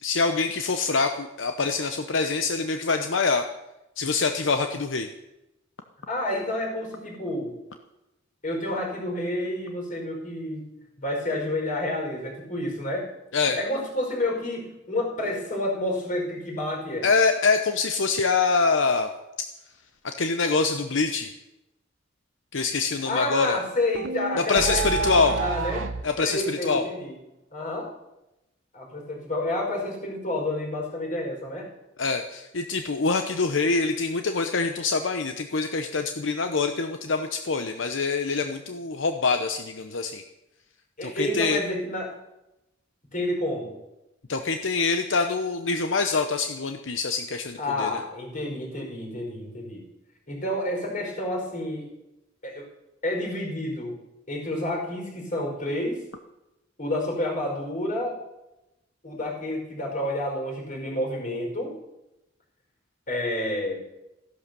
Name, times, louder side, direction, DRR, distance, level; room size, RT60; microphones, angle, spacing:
voice 1, 0.0-3.4 4.0-5.1 13.3-13.6 17.0-19.1 20.0-21.4 22.5-23.6 24.4-25.4 26.0-26.8 32.0-40.2 41.0-41.6 44.3-48.0, left 4 dB, 75° left, 7 dB, 0.9 m, -25 dB
voice 2, 6.1-7.6 8.4-10.6 11.0-13.1 13.6-17.1 23.1-25.9 26.2-27.2 27.5-27.9 28.7-31.7 41.0-42.1 43.1-43.8 47.6-49.8 50.3-51.9 52.4-52.6 53.0-54.0 54.3-56.0 56.8-58.2 59.0-61.8 63.1-63.8, left 1 dB, 45° left, 0 dB, 5.3 m, -29 dB
sound 1, 23.9-26.1, right 4 dB, 85° right, 0.9 m, -28 dB
15.0 x 11.5 x 6.9 m, 0.94 s
head